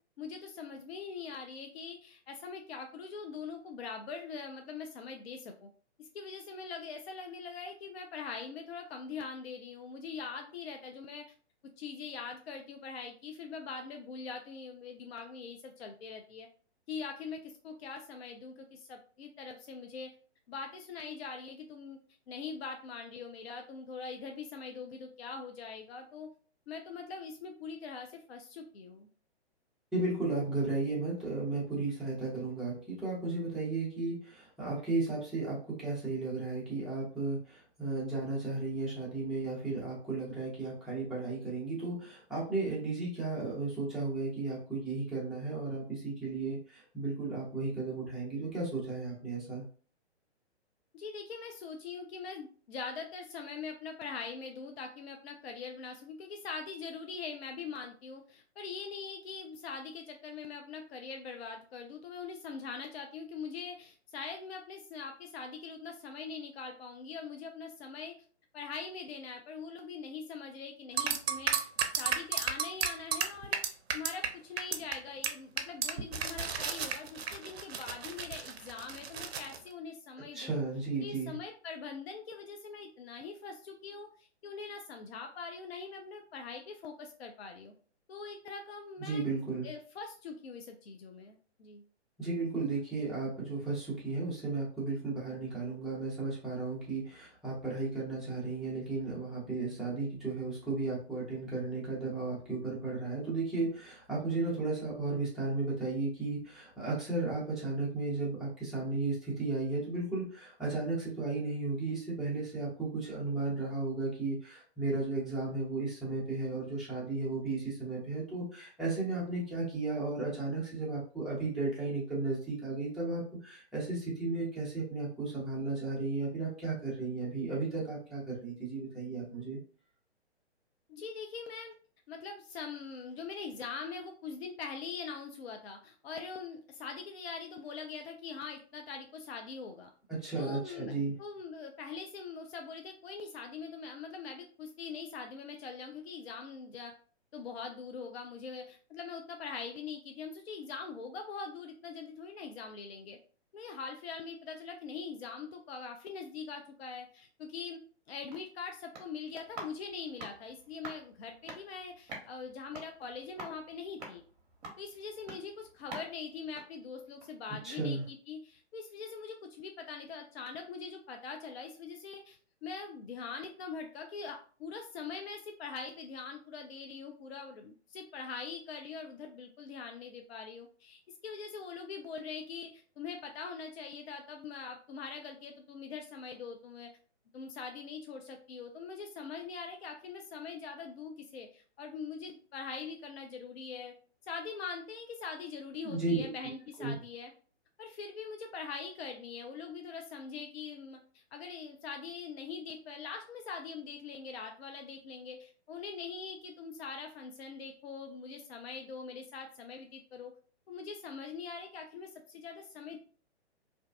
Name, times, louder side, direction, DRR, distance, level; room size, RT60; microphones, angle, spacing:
voice 1, 0.2-5.7 6.0-11.3 11.8-16.5 16.9-20.1 20.5-22.0 22.3-26.3 26.7-29.1 50.9-68.2 68.5-71.7 72.0-80.6 81.0-87.7 88.1-89.2 89.6-91.8 130.9-131.8 132.1-139.9 140.3-140.9 141.2-146.9 147.3-153.2 153.5-157.8 158.1-164.2 164.8-186.9 187.3-193.9 194.3-197.3 197.8-210.4 210.7-213.0, left 5 dB, 65° left, 4 dB, 0.5 m, -43 dB
voice 2, 29.9-49.7 80.3-81.3 89.0-89.7 92.2-129.6 140.1-141.2 167.6-168.1 195.8-196.3 196.8-196.9, right 3 dB, ahead, -8 dB, 0.5 m, -34 dB
sound 1, 71.0-74.3 74.6-74.9 75.2-75.3 75.6-79.6, right 7 dB, 65° right, 0.5 m, -33 dB
sound 2, 157.9-167.5 167.8-167.9, right 2 dB, 35° right, 0.8 m, -49 dB
2.5 x 2.3 x 2.2 m, 0.42 s
figure-of-eight pair, 125°, 34 cm